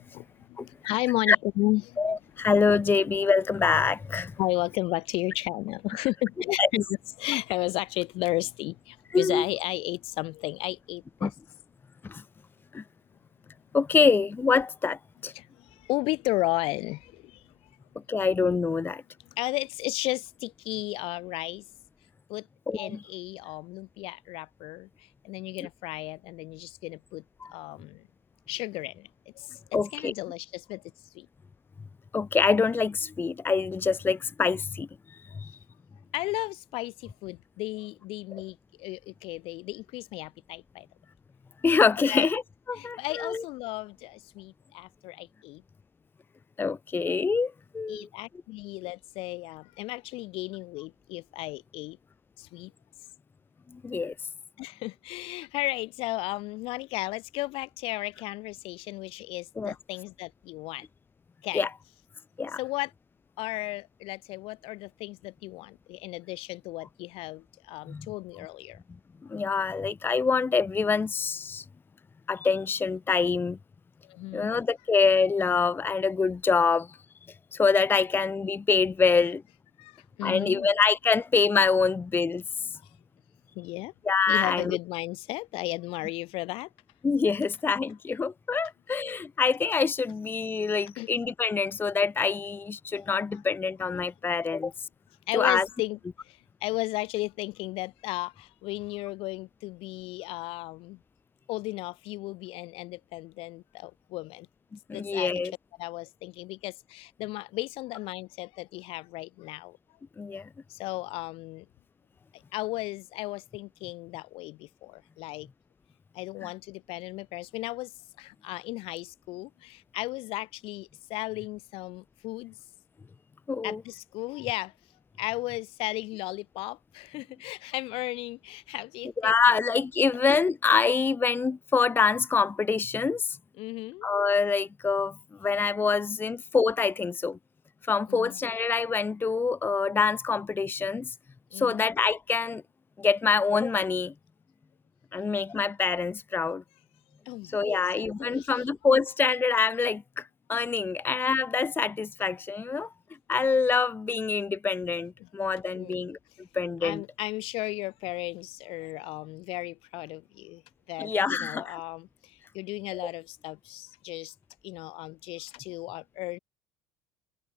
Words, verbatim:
Hi, Monica. Hello, J B. Welcome back. Hi, welcome back to your channel. I Yes. was, I was actually thirsty because I, I ate something. I ate this Okay, what's that? ubi turon. Okay, I don't know that. And it's it's just sticky uh, rice put in Oh, a um lumpia wrapper, and then you're gonna fry it, and then you're just gonna put um sugar in it. It's it's kind of okay. delicious, but it's sweet. Okay, I don't like sweet. I just like spicy. I love spicy food. They they make uh, okay. They they increase my appetite, by the way. Okay. But but I also loved uh, sweet after I ate. Okay. It actually, let's say, um, I'm actually gaining weight if I ate sweets. Yes. All right, so um, Monica, let's go back to our conversation, which is the Yes. things that you want. Yeah. Okay, Yeah. so what are, let's say, what are the things that you want in addition to what you have um, told me earlier? Yeah. Like I want everyone's attention, time, you Mm-hmm. know, the care, love, and a good job so that I can be paid well and Mm-hmm. even I can pay my own bills. Yeah, you have Yeah, a and good mindset. I admire you for that. yes, thank you. I think I should be like independent so that I should not dependent on my parents I to was ask. think I was actually thinking that uh, when you're going to be um, old enough, you will be an independent uh, woman. That's Yes, actually what I was thinking because the mi- based on the mindset that you have right now. yeah, So um, I was I was thinking that way before. Like I don't want to depend on my parents. When I was uh, in high school, I was actually selling some foods at oh, the school. Yeah, I was selling lollipop. I'm earning, how do you think yeah. that? Like even I went for dance competitions. Mm-hmm. Uh, like uh, when I was in fourth, I think so. From fourth Mm-hmm. standard, I went to uh, dance competitions so Mm-hmm. that I can get my own money and make my parents proud. Oh, So I yeah, see. even from the fourth standard, I'm like earning and I have that satisfaction, you know. I love being independent more than Mm. being I'm dependent. I'm sure your parents are um very proud of you that Yeah. you know um you're doing a lot of stuff just you know um just to uh, earn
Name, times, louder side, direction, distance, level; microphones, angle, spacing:
voice 1, 0.0-2.2 4.4-6.8 7.2-11.3 15.4-17.4 19.4-21.6 22.3-22.5 22.7-27.2 27.5-28.1 28.5-29.1 29.3-30.8 31.1-31.3 35.3-35.4 36.1-40.9 42.0-42.3 42.7-45.6 47.9-52.0 52.4-52.7 54.6-60.9 61.4-61.7 62.6-62.9 63.4-68.8 74.1-74.6 79.8-80.7 83.6-83.9 84.3-86.7 91.0-91.1 92.9-93.0 95.3-96.0 96.2-101.0 101.5-104.5 104.9-105.4 105.8-109.8 110.7-111.7 112.5-115.5 116.1-117.9 118.2-122.6 123.6-124.7 125.2-129.6 133.6-134.1 138.1-138.4 141.5-141.9 145.1-145.3 147.3-148.6 155.2-155.3 155.8-156.0 156.8-160.6 160.9-164.3 164.6-166.4, left 20 dB, 65° left, 2.0 m, -34 dB
voice 2, 2.0-4.3 6.6-6.7 9.1-9.4 11.2-11.3 12.0-12.2 12.7-12.8 13.7-15.3 18.1-19.0 22.7-23.0 27.4-27.5 29.7-30.1 32.1-34.9 35.4-35.5 41.6-42.4 42.7-43.4 46.6-48.1 53.8-54.1 59.6-59.7 61.5-61.7 62.4-62.6 67.9-68.1 69.3-71.6 72.3-73.6 74.3-77.0 77.5-79.4 80.2-82.7 84.1-84.8 87.0-94.9 95.3-95.7 104.9-105.5 110.2-110.5 123.5-123.8 129.2-133.4 134.0-135.1 135.4-137.4 137.9-141.1 141.5-142.6 143.0-144.1 145.1-146.6 147.4-152.9 153.3-156.2 156.5-157.0 161.0-161.8, left 5 dB, 20° left, 0.5 m, -25 dB
hypercardioid pair, 75°, 10 cm